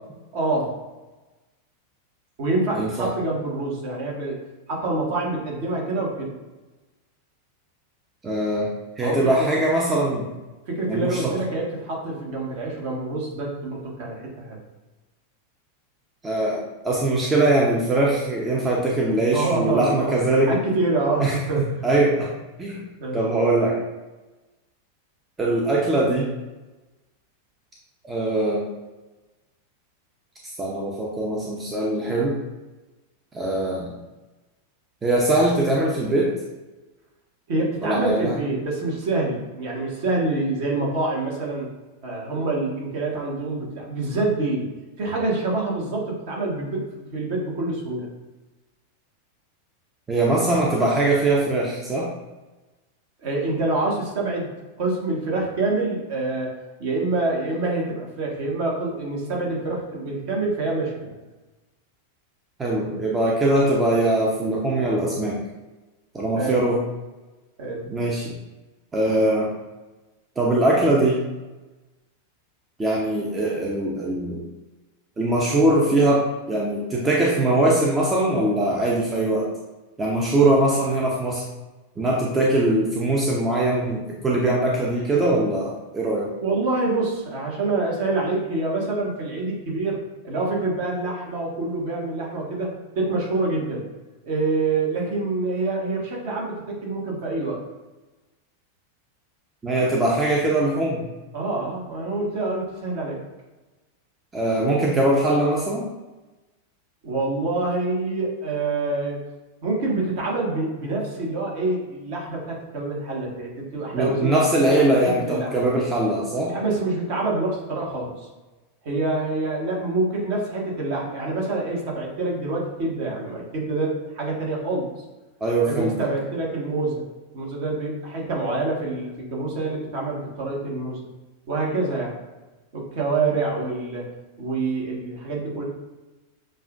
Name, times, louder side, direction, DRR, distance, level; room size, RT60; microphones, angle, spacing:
voice 1, 0.3-0.7 2.4-4.4 4.7-6.4 9.0-9.5 10.7-14.6 19.3-20.2 20.5-21.9 22.7-23.3 37.5-41.7 42.0-44.7 45.0-48.1 53.2-54.5 54.8-61.1 66.4-66.6 67.6-67.9 86.4-93.9 94.2-97.6 101.3-103.2 107.0-109.2 109.6-114.3 114.6-115.6 116.4-118.3 118.8-124.9 125.7-127.0 127.3-131.1 131.5-132.2 132.7-135.6, right 2 dB, 50° right, -2 dB, 1.5 m, -26 dB
voice 2, 2.7-3.1 8.2-10.3 10.9-11.3 16.2-20.5 21.2-22.3 22.6-22.9 23.1-23.8 25.4-26.3 28.0-28.7 30.6-32.4 33.3-33.9 35.0-36.3 37.8-38.4 50.1-52.1 62.6-65.4 66.1-66.8 67.9-68.3 68.9-69.5 70.4-71.3 72.8-74.4 75.2-79.5 80.0-81.4 82.0-86.3 99.6-101.1 104.3-105.9 113.9-116.5 125.4-126.1, right 1 dB, 15° right, -3 dB, 0.7 m, -21 dB
7.1 x 2.5 x 2.5 m, 1.1 s
figure-of-eight pair, 90°, 0 cm